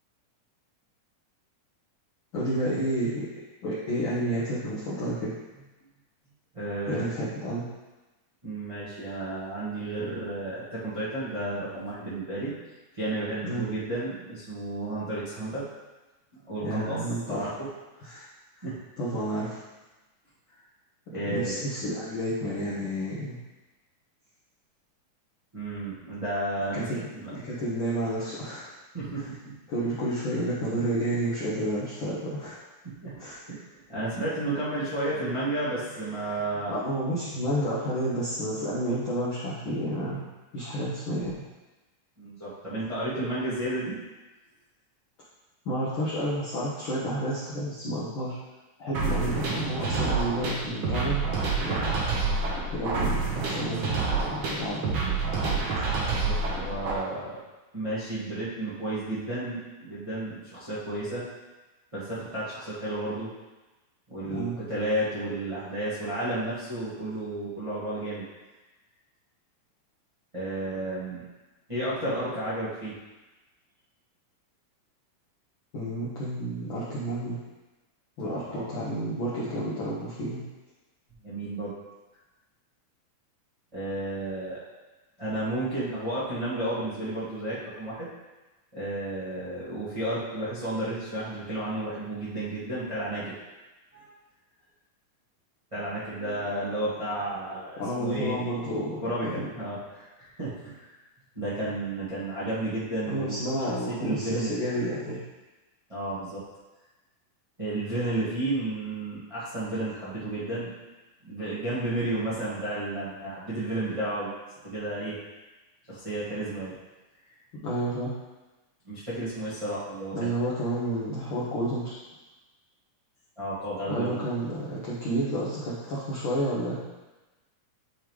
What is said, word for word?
قولي بقى ايه ايه انمياتك المفضلة كده؟ آه، يعني فاهم اه. ماشي. انا عندي غير اتاك اون تايتن ده رقم واحد بالنسبه لي. في انمي بحب اشوفه مم. جدا اسمه هانتر اكس هانتر او يا القناص لو طبعا. عارفه. طبعا عارف. آه، نفسي نفسي الانمي ده يكمل يعني. مم، ده الكاتب نزل م- الكاتب نايم على نفسه. كل كل شوية يقول لك انا ظهري وجعني ومش قادر اشتغل بقى. انا سمعت انه كمل شويه في المانجا بس ما. اه هو ماشي في المانجا حاليا، بس في الانمي امتى بقى مش عارفين يعني ما- مفيش حاجة رسمية يعني. بالظبط. طب انت قريت المانجا الزياده دي؟ ما قريتهاش قوي، بس عرفت شوية أحداث كده بس ما قريتهاش. بحب الأنمي ده لأن هو أصلا الأنمي ده بيتعرض على إطلاق بلاتينum عشان يتعرض. بص، هو ماشي بريتم كويس جدا جدا، شخصيه كويسه، الفلسفه بتاعت الشخصيات حلوه برضو، اه والقتالات والاحداث والعالم نفسه كله كله على بعضه جامد. آم، ايه اكتر ارك عجبك فيه؟ ممكن أرك النمل والأرك اه، بتاع الورك اللي كانوا بيتربوا فيه. جميل برضو. آه، انا ممكن هو ارك النمل اه بالنسبه لي برضو زيك رقم واحد. آه، وفي ارك بحسه اندر ريتد شويه محدش بيتكلم عنه وبحبه جدا جدا، بتاع العناكب. بتاع العناكب ده اللي هو بتاع اه اسمه اللي هو ايه؟ برضه كورابيكا اه. ده كان كان عجبني جدا، اه بس ده وشخصيه محور الفيلن. سياسي جامد يعني. اه بالظبط. الفيلن اللي فيه من احسن فيلنز، حبيته جدا. جنب ميريوم مثلا بتاع الانمي، يعني حبيت الفيلن بتاعه قوي، حسيته كده ايه، شخصيه كاريزما قوي. أيوة فاهم. مش فاكر اسمه ايه الصراحه، اللي هو كان. اللي هو كمان حوار قوته مش. اه قاطع اه اللي هو القلوب. كان كان كبير، ده قصدك كان ضخم شوية ولا ايه؟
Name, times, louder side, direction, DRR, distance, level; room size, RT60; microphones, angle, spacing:
voice 1, 2.3-3.3 3.6-5.3 6.9-7.6 13.4-13.6 16.6-17.4 18.0-18.3 19.0-19.6 21.2-23.4 26.7-27.0 27.3-28.7 29.1-29.2 29.7-32.6 33.2-33.4 36.7-40.2 40.5-41.3 45.6-48.4 48.8-51.9 52.7-55.7 64.3-64.6 75.7-77.4 78.2-80.4 97.8-99.5 103.1-105.2 117.6-118.1 120.1-121.9 123.9-126.8, right 1 dB, 75° left, -8 dB, 1.1 m, -30 dB
voice 2, 6.5-7.2 8.4-12.5 12.9-15.6 16.5-17.0 17.3-17.7 18.0-18.2 18.6-18.8 21.1-21.6 25.5-27.3 28.9-29.3 32.8-33.2 33.5-36.8 42.2-44.0 55.7-57.4 57.7-61.2 61.9-63.3 64.1-68.2 70.3-71.3 71.7-72.9 78.2-78.6 81.2-81.7 83.7-84.6 85.2-88.1 88.7-93.3 93.9-94.1 95.7-98.4 99.0-100.9 101.3-103.4 103.6-104.5 105.9-106.4 107.6-110.7 111.2-114.3 114.6-115.2 115.9-116.7 118.8-120.3 123.4-124.2, right 1 dB, 60° right, -11 dB, 0.3 m, -32 dB
sound 1, 48.9-56.9, right 4 dB, 85° right, 1.1 m, -28 dB
9.8 x 3.5 x 3.1 m, 1.1 s
omnidirectional pair, 3.8 m